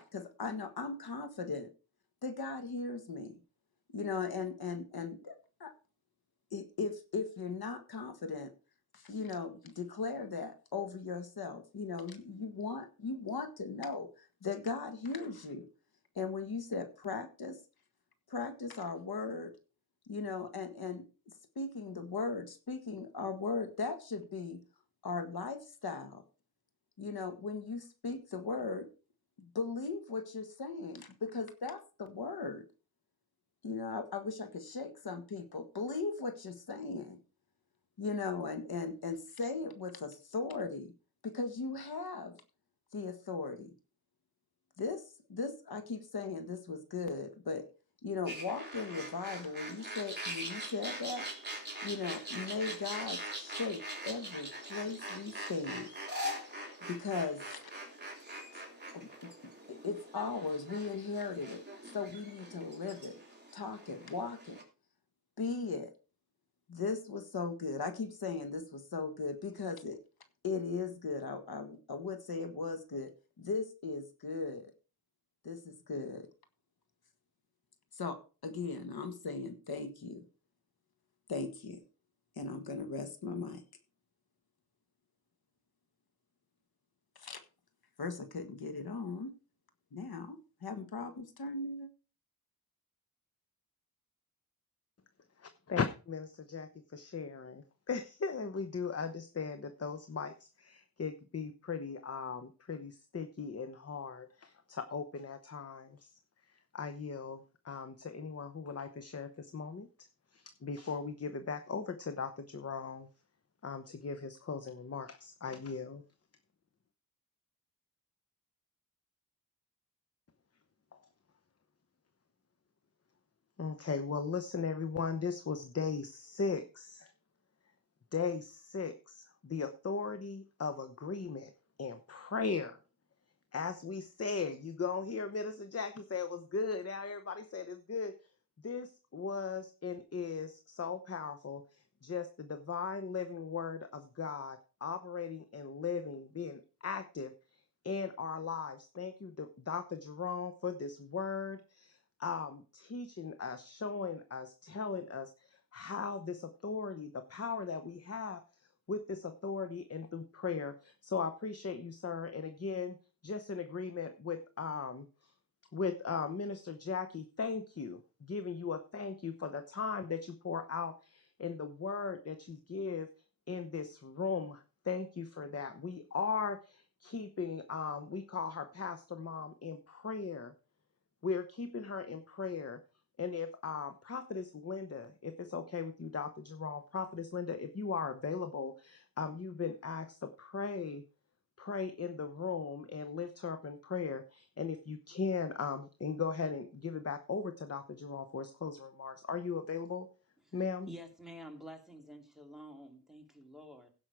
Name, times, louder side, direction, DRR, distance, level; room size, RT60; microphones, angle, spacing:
voice 1, 0.0-1.7 2.2-3.4 3.9-5.4 5.6-5.7 6.5-8.5 8.9-15.7 16.2-17.6 18.3-19.5 20.1-21.0 21.6-24.6 25.0-26.2 27.0-28.9 29.4-32.6 33.6-37.2 38.0-40.9 41.2-42.4 42.9-43.7 44.8-45.0 45.3-47.6 48.0-51.3 51.8-55.9 56.9-57.7 58.9-61.6 61.9-63.1 63.5-64.6 65.4-65.9 66.7-70.0 70.4-73.1 73.4-74.7 75.4-76.3 78.0-78.2 78.4-80.2 81.3-81.8 82.4-83.6 87.2-87.4 88.0-89.3 89.9-91.9, left 4 dB, 80° left, 8 dB, 1.7 m, -38 dB
sound 1, 48.3-64.6, right 1 dB, 25° right, 3.3 m, -43 dB
voice 2, 95.4-106.1 106.7-110.1 110.3-113.1 113.6-116.0 120.9-121.0 123.6-127.1 128.1-131.5 131.8-132.8 133.5-138.1 138.6-147.3 147.8-158.4 158.9-163.0 163.2-165.3 165.7-173.1 173.5-180.5 181.2-182.8 183.2-191.0 191.6-200.1 200.5-200.9, left 5 dB, 40° left, 9 dB, 0.9 m, -38 dB
voice 3, 200.9-203.9, equal, ahead, 3 dB, 2.7 m, -50 dB
16.0 x 6.2 x 4.7 m, 0.35 s
wide cardioid pair, 110°, 37 cm